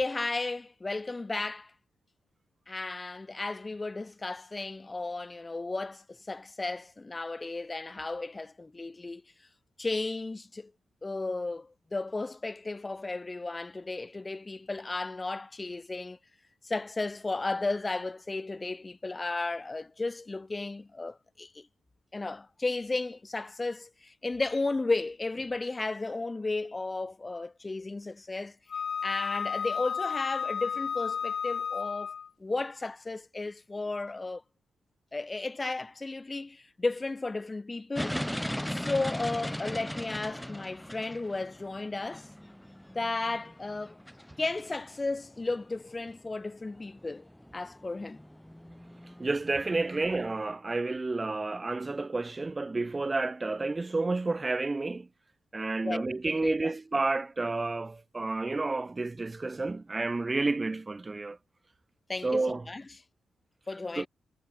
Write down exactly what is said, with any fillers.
Hey, hi, welcome back. And as we were discussing on, you know, what's success nowadays and how it has completely changed uh, the perspective of everyone today. Today, people are not chasing success for others. I would say today people are uh, just looking, uh, you know, chasing success in their own way. Everybody has their own way of uh, chasing success, and they also have a different perspective of what success is for uh, it's absolutely different for different people. So uh, let me ask my friend who has joined us that uh, can success look different for different people as per him? Yes, definitely. Uh, I will uh, answer the question, but before that, uh, thank you so much for having me and uh, Welcome. making me this part of uh, you know of this discussion. I am really grateful to you. Thank you so So, much for so joining.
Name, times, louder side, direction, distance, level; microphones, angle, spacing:
voice 1, 0.0-1.7 2.7-9.2 9.8-10.7 11.0-16.2 16.6-21.7 22.1-28.6 29.0-32.1 32.4-34.4 35.1-38.2 38.7-42.3 42.9-44.0 44.4-48.2 49.9-50.0 55.8-56.7 62.1-62.9 63.7-64.1, left 3 dB, 30° left, 1.3 m, -34 dB
Wind instrument woodwind instrument, 28.7-32.3, left 7 dB, 65° left, 0.5 m, -32 dB
sound 1, 37.9-50.2, left 1 dB, 5° left, 3.5 m, -39 dB
voice 2, 49.2-55.1 55.5-61.4 62.2-62.6 64.0-64.1, right 3 dB, 30° right, 0.3 m, -30 dB
supercardioid pair, 50°, 0 cm